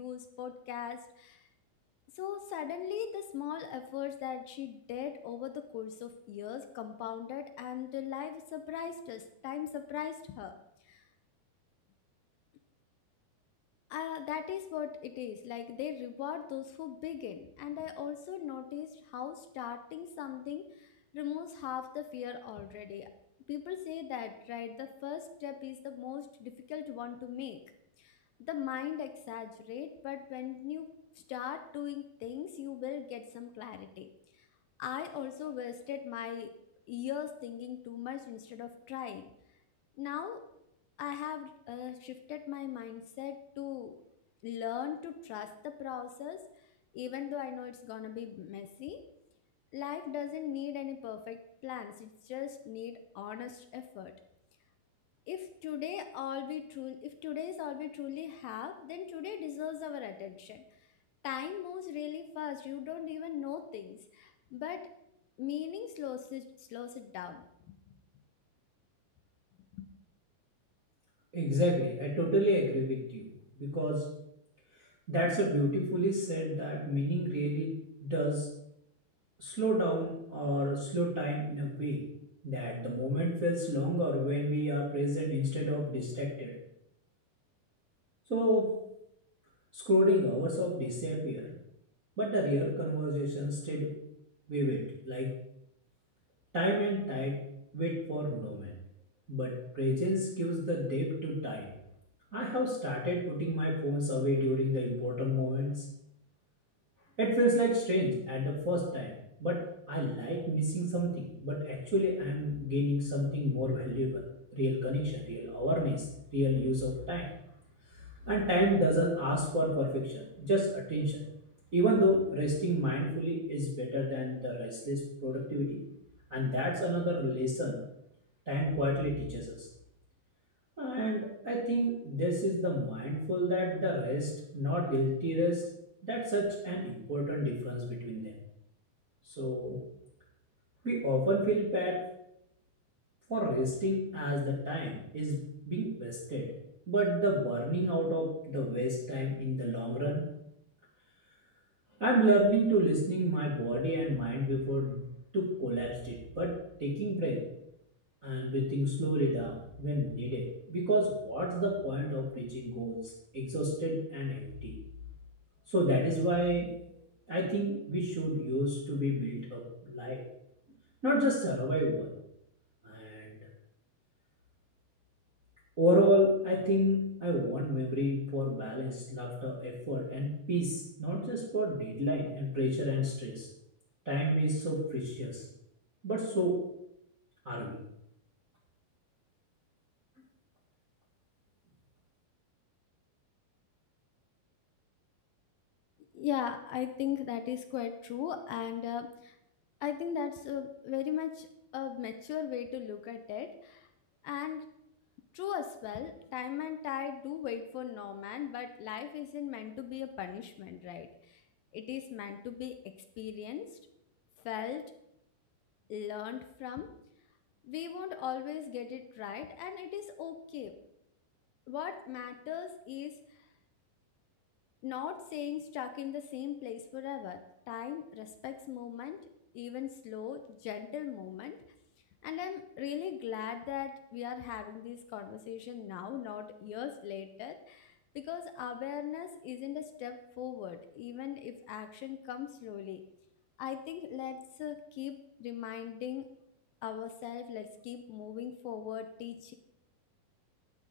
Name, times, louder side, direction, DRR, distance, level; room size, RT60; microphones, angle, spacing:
voice 1, 0.0-1.5 2.2-10.6 10.9-11.0 13.9-23.1 23.5-27.6 28.0-30.9 31.3-34.1 34.8-36.5 36.9-39.3 40.0-40.4 41.0-44.0 44.4-46.5 46.9-49.0 49.7-54.1 55.3-60.6 61.2-64.9 65.4-67.9 69.7-69.9 196.1-199.4 199.8-201.5 201.7-203.9 204.2-204.7 205.3-211.4 211.7-213.7 214.5-214.9 215.9-216.9 217.6-220.8 221.7-223.4 224.8-229.2 229.5-231.6 232.2-243.0 243.6-246.3 246.8-249.6, left 10 dB, 80° left, 8 dB, 2.3 m, -39 dB
voice 2, 71.3-73.3 73.6-74.0 75.1-78.5 79.4-82.0 82.4-86.5 88.3-88.7 89.7-91.6 92.2-93.9 94.5-95.3 96.5-97.4 97.7-98.7 99.3-101.7 102.3-105.8 107.2-114.2 114.5-116.1 116.3-117.3 118.0-121.2 121.7-125.8 126.3-127.8 128.5-129.7 130.8-135.6 136.0-138.3 139.3-139.8 140.8-142.0 143.3-145.4 145.6-146.5 146.9-150.3 152.0-155.0 155.3-157.4 158.2-164.7 165.7-166.7 167.3-170.2 171.0-172.1 172.8-173.4 175.8-183.5 184.0-185.4 186.0-186.6 187.4-187.8, equal, 40° right, -4 dB, 1.2 m, -30 dB
12.0 x 9.6 x 3.9 m, 0.78 s
omnidirectional pair, 4.4 m